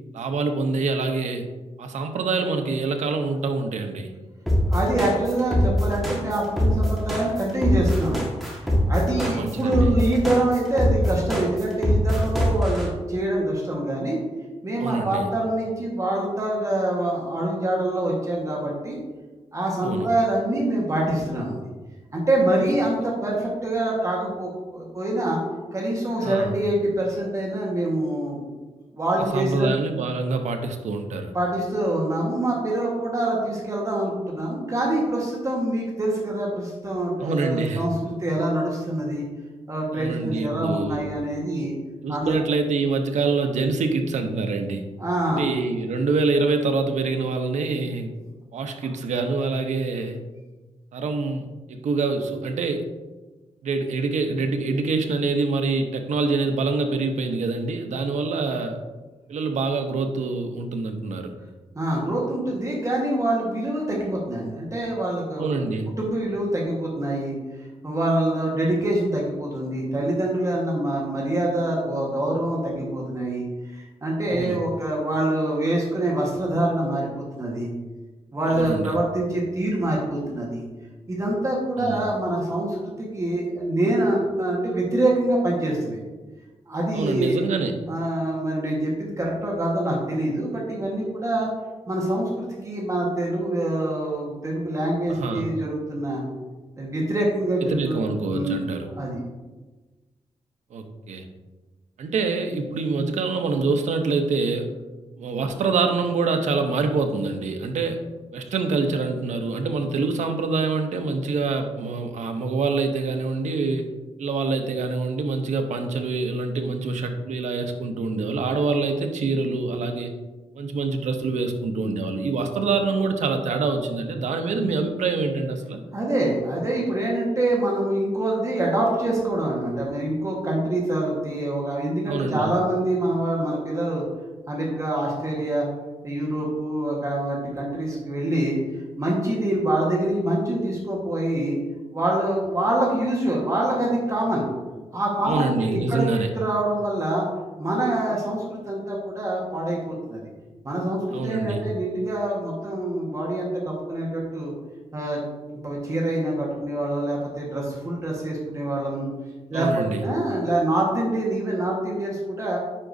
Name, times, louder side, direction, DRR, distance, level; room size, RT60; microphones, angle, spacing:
voice 1, 0.1-1.5 1.8-4.1 9.2-10.0 14.8-15.3 19.8-20.1 26.2-26.5 29.3-31.3 37.2-37.8 39.9-41.1 42.0-44.9 45.4-48.1 48.5-50.2 50.9-52.8 53.6-58.8 59.3-61.3 65.4-65.9 74.3-74.6 78.5-79.0 81.8-82.0 86.9-87.8 95.1-95.5 97.7-98.9 100.7-101.3 102.0-104.7 105.2-108.0 108.3-113.9 114.2-120.1 120.6-125.8 132.1-132.5 145.2-146.3 151.1-151.6 159.5-160.0, right 4 dB, 85° right, 6 dB, 0.7 m, -25 dB
sound 1, 4.5-12.8, left 1 dB, ahead, 1.5 m, -22 dB
voice 2, 4.7-8.3 8.6-14.2 14.6-19.0 19.5-21.6 22.1-25.4 25.7-28.5 29.0-29.7 31.3-39.2 39.7-41.7 42.1-42.3 45.0-45.4 61.7-65.6 66.0-67.4 67.8-77.1 77.4-77.7 78.3-80.7 81.1-86.0 86.7-91.5 91.9-96.2 96.8-99.2 125.9-134.0 134.5-135.7 136.0-138.6 139.0-141.6 141.9-144.5 144.9-146.1 146.3-147.3 147.6-150.2 150.6-154.5 154.9-155.2 155.5-159.1 159.5-162.6, right 1 dB, 25° right, -3 dB, 1.3 m, -25 dB
9.8 x 4.9 x 2.6 m, 1.2 s
wide cardioid pair, 135°, 12 cm